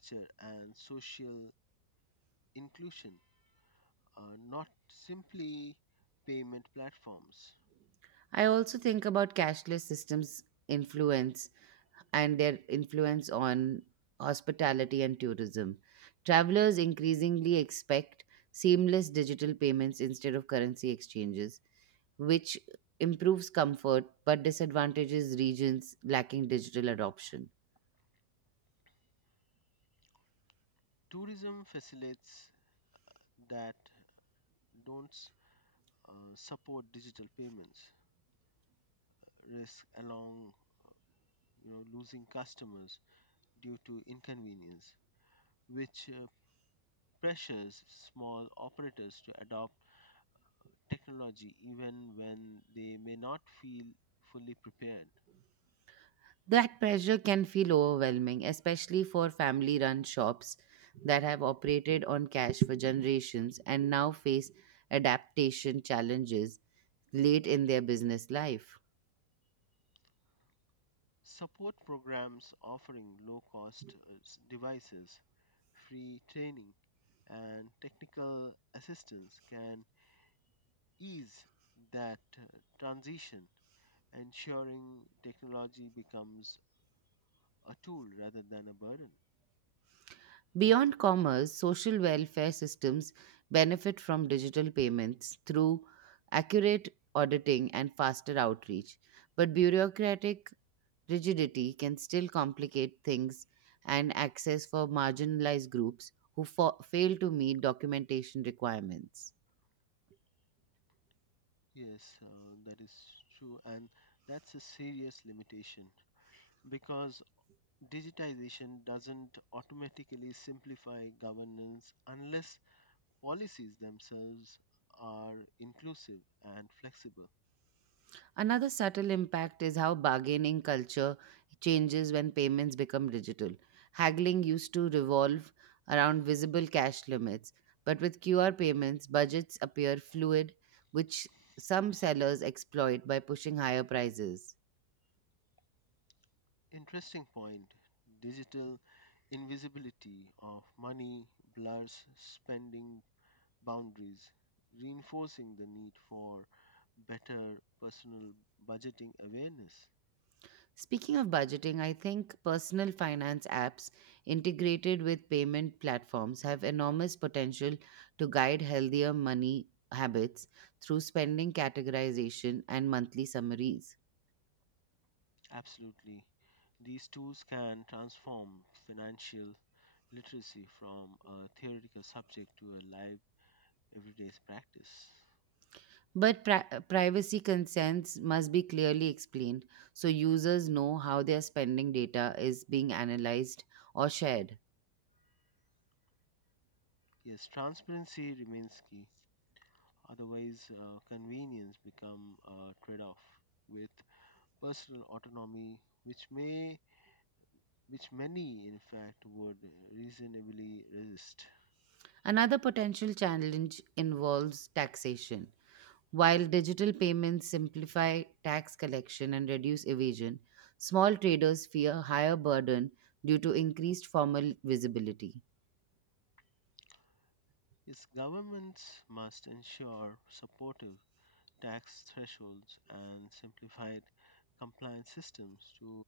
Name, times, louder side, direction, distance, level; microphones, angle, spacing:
voice 1, 0.0-1.5 2.5-3.2 3.7-3.8 4.1-5.8 6.2-7.6 31.1-32.5 33.4-34.1 34.7-35.6 36.0-38.0 39.4-40.5 41.6-43.2 43.6-44.9 45.2-45.4 45.7-46.3 47.2-50.2 50.9-53.9 54.2-55.1 71.2-75.2 75.7-76.7 77.3-80.3 81.0-81.5 81.8-83.5 83.8-86.6 87.6-89.2 111.7-115.9 116.2-117.2 117.8-122.9 123.2-124.6 124.9-127.3 141.5-141.6 141.9-142.1 146.7-151.3 151.5-154.3 154.7-159.9 175.4-185.3 197.2-199.1 199.6-203.4 203.7-207.2 207.9-211.7 226.9-227.0 227.9-236.0, equal, 10° left, 6.5 m, -45 dB
voice 2, 8.3-10.4 10.7-11.5 12.1-13.8 14.2-18.1 18.6-21.6 22.2-22.6 23.0-27.5 56.5-60.5 61.0-64.5 64.9-66.5 67.1-68.8 90.2-98.9 99.4-100.4 101.1-103.4 103.9-106.1 106.4-109.1 128.1-131.4 131.6-133.6 133.9-135.5 135.9-137.4 137.9-140.5 140.9-141.3 141.6-144.4 160.9-163.9 164.3-169.6 169.9-173.8 185.7-185.8 186.1-194.5 212.2-215.5 215.7-220.4 220.8-222.9 223.2-225.3, right 11 dB, 80° right, 1.5 m, -31 dB
omnidirectional pair, 1.8 m